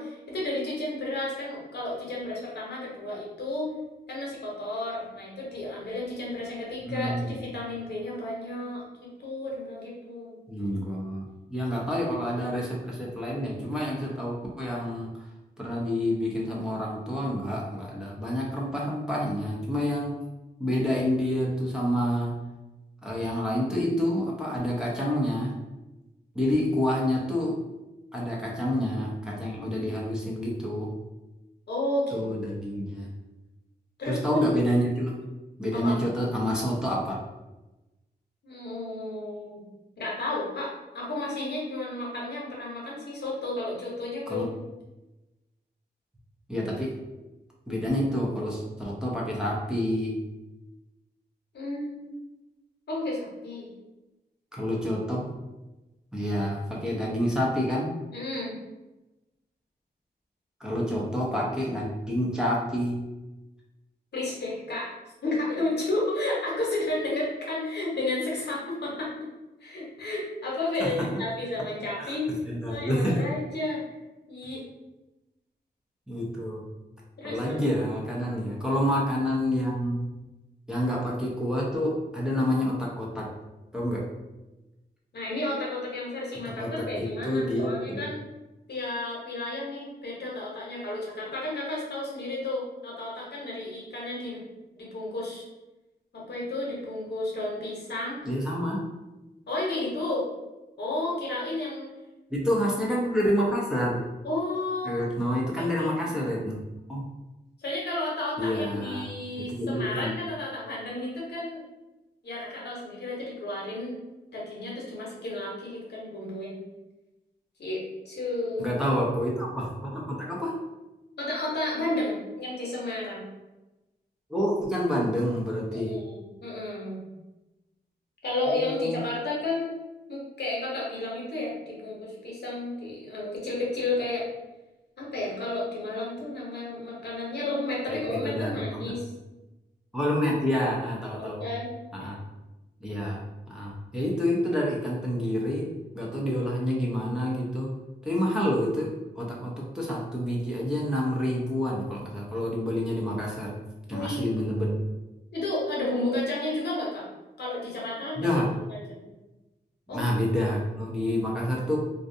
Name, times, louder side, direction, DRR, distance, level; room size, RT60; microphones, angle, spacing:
voice 1, 0.0-3.7 4.1-10.4 26.4-26.5 26.8-27.0 31.7-32.2 34.0-34.5 35.7-36.0 38.4-39.6 40.0-44.6 51.5-52.2 52.9-53.7 58.1-58.6 64.1-64.9 65.2-69.1 69.6-72.3 72.7-73.8 74.3-74.6 77.2-77.7 85.1-88.2 88.7-94.4 94.7-95.4 96.1-98.2 99.5-100.3 100.8-101.9 104.2-105.0 105.6-105.9 107.6-111.6 112.2-114.0 114.3-116.6 117.6-118.7 121.2-123.3 125.7-127.0 128.2-129.7 130.1-134.2 135.0-139.1 141.2-141.7 142.0-142.1 153.9-154.3 155.3-157.1 157.4-158.3 158.7-159.1 159.9-160.3, left 2 dB, 75° left, -4 dB, 0.8 m, -32 dB
voice 2, 6.8-7.4 10.5-15.1 15.6-20.1 20.6-22.4 23.0-25.5 26.3-27.6 28.1-30.9 32.1-33.1 34.1-35.2 35.6-37.2 44.3-44.4 46.5-46.9 47.7-50.2 54.5-55.3 56.1-57.9 60.6-63.0 70.8-71.1 72.0-72.2 72.4-73.2 76.1-76.6 77.2-80.1 80.7-83.3 83.7-84.0 86.4-88.1 98.2-98.8 102.3-104.1 104.8-106.6 106.9-107.0 108.4-109.0 109.4-110.1 118.6-120.5 124.3-125.9 128.5-129.0 137.9-138.9 139.9-141.4 141.9-142.2 142.8-143.2 143.5-145.7 145.9-147.7 148.0-153.5 153.9-154.8 158.2-158.5 159.9-161.8, equal, 5° right, -4 dB, 0.5 m, -28 dB
2.5 x 2.3 x 2.6 m, 1.0 s
wide cardioid pair, 115°, 17 cm